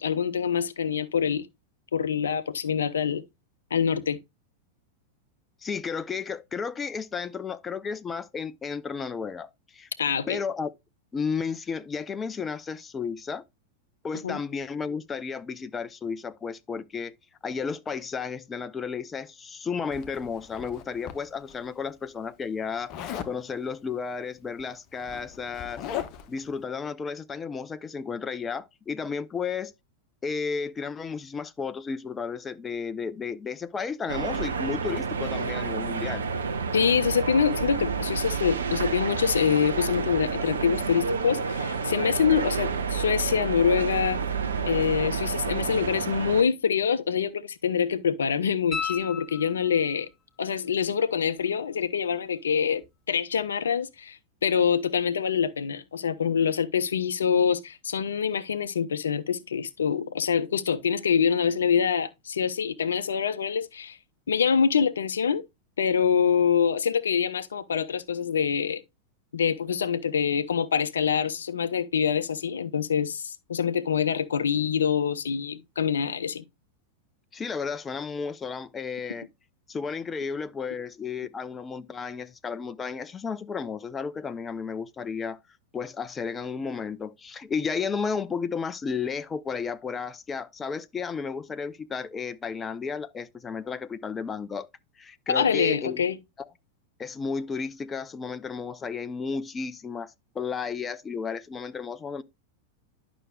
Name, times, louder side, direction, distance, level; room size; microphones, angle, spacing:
voice 1, 0.0-1.4 1.9-3.2 3.7-4.2 10.0-10.4 14.2-14.4 36.7-44.2 44.6-50.1 50.4-64.0 64.3-65.4 65.8-68.8 69.3-76.4 95.3-96.2, left 7 dB, 70° left, 0.7 m, -25 dB
voice 2, 5.6-9.9 10.3-10.7 11.1-13.4 14.0-17.1 17.4-25.8 26.3-29.7 30.2-36.2 77.3-79.3 79.7-85.4 85.7-94.7 95.0-96.0 97.0-102.2, left 5 dB, 20° left, 0.6 m, -33 dB
Zipper (clothing), 19.9-21.6 22.9-23.4 24.5-24.6 24.9-26.4, left 9 dB, 40° left, 1.1 m, -38 dB
sound 1, 34.1-46.4, right 5 dB, 70° right, 0.9 m, -29 dB
sound 2, 48.7-50.0 52.8-52.9, left 6 dB, ahead, 2.5 m, -34 dB
11.0 x 6.0 x 2.3 m
figure-of-eight pair, 90°, 0 cm